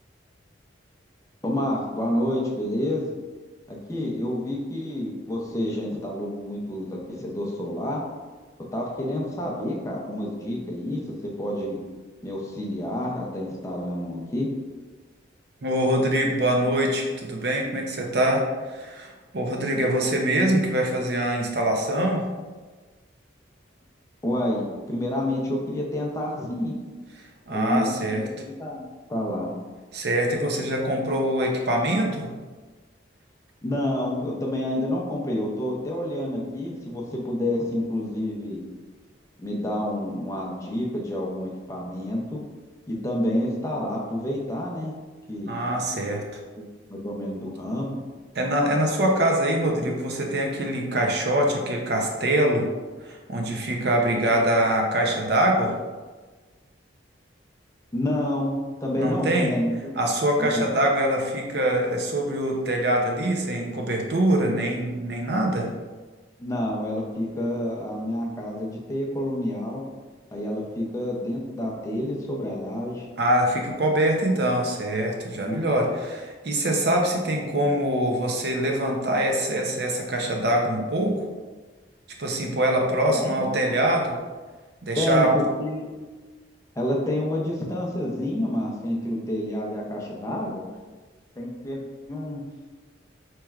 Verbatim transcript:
Ô Márcio, boa noite, beleza? Aqui, eu vi que você já instalou muitos aquecedor solar. Eu estava querendo saber, cara, umas dicas aí, se você pode me auxiliar até instalando um aqui. Ô Rodrigo, boa noite, tudo bem? Como é que você tá? Ô Rodrigo, é você mesmo que vai fazer a instalação? Uai, primeiramente eu queria tentar assim, Ah, aí certo. falar. Certo, e você já comprou o equipamento? Não, eu também ainda não comprei. Eu estou até olhando aqui, se você pudesse, inclusive, me dar um- uma dica de algum equipamento e também instalar, aproveitar, né? Que Ah, certo. mais ou menos do ramo. É na, é na sua casa aí, Rodrigo, você tem aquele caixote, aquele castelo, onde fica abrigada a caixa d'água? Não, também Não não tem? tem. A sua caixa Não. d'água ela fica é sobre o telhado ali, sem cobertura, nem, nem nada? Não, ela fica, a minha casa é de teia colonial, aí ela fica dentro da telha sobre a laje. Ah, fica coberta então, certo, já melhora. E você sabe se tem como você levantar essa, essa, essa caixa d'água um pouco? Tipo assim, pôr ela próxima ao telhado, Tem, deixar. porque ela tem uma distânciazinha, mas entre o telhado e a caixa d'água, tem cerca de uns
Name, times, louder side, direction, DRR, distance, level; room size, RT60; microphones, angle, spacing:
voice 1, 1.4-3.1 3.7-8.0 8.7-11.0 11.4-11.8 12.2-14.5 24.2-26.7 27.5-29.5 33.6-38.6 39.4-42.4 42.9-44.9 45.3-45.6 46.6-48.0 57.9-59.9 60.4-60.7 66.4-69.8 70.3-73.1 75.4-75.6 83.0-83.5 84.9-85.9 86.8-90.6 91.4-91.8 92.0-92.4, left 1 dB, 15° left, -2 dB, 0.5 m, -28 dB
voice 2, 15.6-22.3 27.1-28.2 29.9-32.3 45.5-46.2 48.3-52.7 53.0-55.8 59.0-59.5 60.0-65.7 73.2-81.2 82.2-84.2 84.8-85.3, right 1 dB, 55° right, 1 dB, 0.6 m, -24 dB
4.4 x 3.0 x 2.3 m, 1.3 s
head